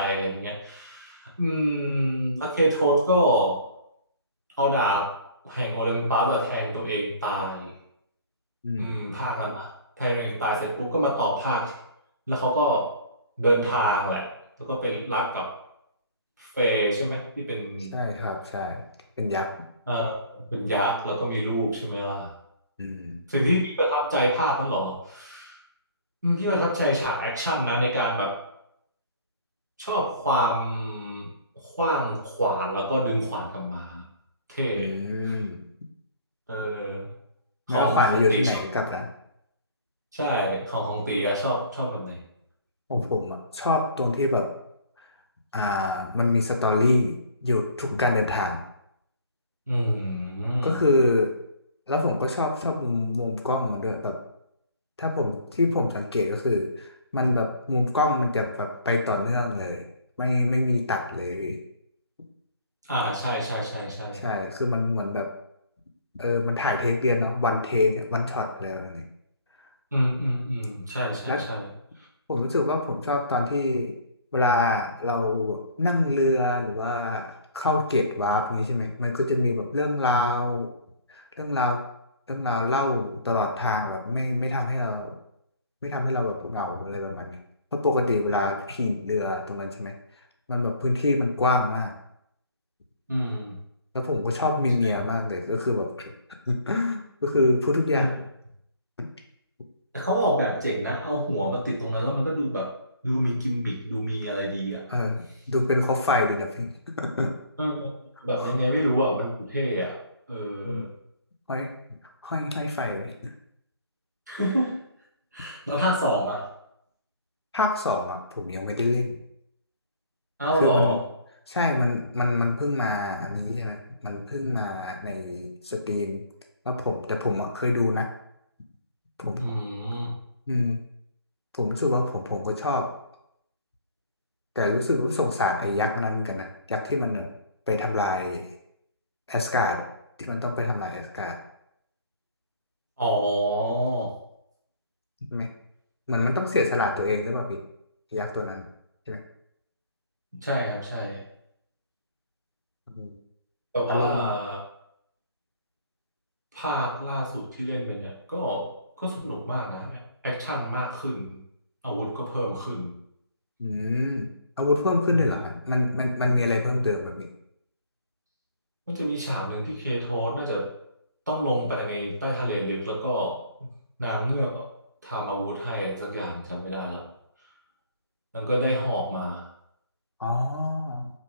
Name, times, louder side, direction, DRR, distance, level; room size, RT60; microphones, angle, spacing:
voice 1, 0.0-3.6 4.6-5.1 5.4-7.7 8.8-9.7 10.0-11.7 12.3-12.9 13.4-14.3 14.6-15.5 16.4-17.9 19.9-22.3 23.3-25.6 26.2-28.3 29.8-31.3 31.8-34.0 34.5-35.0 35.2-35.4 36.5-37.1 37.7-38.5 40.1-42.2 49.7-50.8 62.9-64.2 69.9-71.7 93.1-93.6 97.9-98.1 99.9-102.7 103.0-104.9 107.6-107.9 108.2-110.0 110.3-110.9 114.3-114.8 115.3-116.4 120.4-121.0 129.4-130.1 143.0-144.1 150.4-151.2 153.7-154.6 156.5-158.7 159.0-161.4 161.8-163.0 165.1-165.4 168.9-170.7 171.3-173.4 174.0-174.7 175.0-177.0 178.3-179.4, equal, 45° right, -4 dB, 0.7 m, -26 dB
voice 2, 8.6-9.0 17.9-18.8 19.2-19.5 22.8-23.2 34.8-35.6 37.7-39.1 42.9-44.5 45.5-48.6 50.6-51.3 51.9-54.1 55.0-56.9 57.1-59.9 60.2-61.6 64.2-65.3 66.2-69.0 71.3-71.4 72.3-73.9 74.3-80.7 81.4-81.8 82.3-85.2 85.8-87.4 87.7-89.9 90.5-91.9 93.9-95.9 96.5-98.1 99.0-99.1 104.9-106.7 107.0-107.3 108.4-108.6 110.6-110.9 111.5-111.7 112.2-113.3 117.5-119.1 120.5-121.0 121.5-126.2 126.7-128.1 129.2-129.4 130.5-130.8 131.6-132.9 134.6-137.3 137.7-138.4 139.3-139.9 140.2-141.3 145.3-145.5 146.1-147.6 148.1-148.6 149.1-149.2 153.0-153.1 153.9-154.3 163.6-164.3 164.6-167.3 180.2-181.1, left 2 dB, 75° left, 4 dB, 0.5 m, -25 dB
2.6 x 2.1 x 3.0 m, 0.76 s
figure-of-eight pair, 175°, 14 cm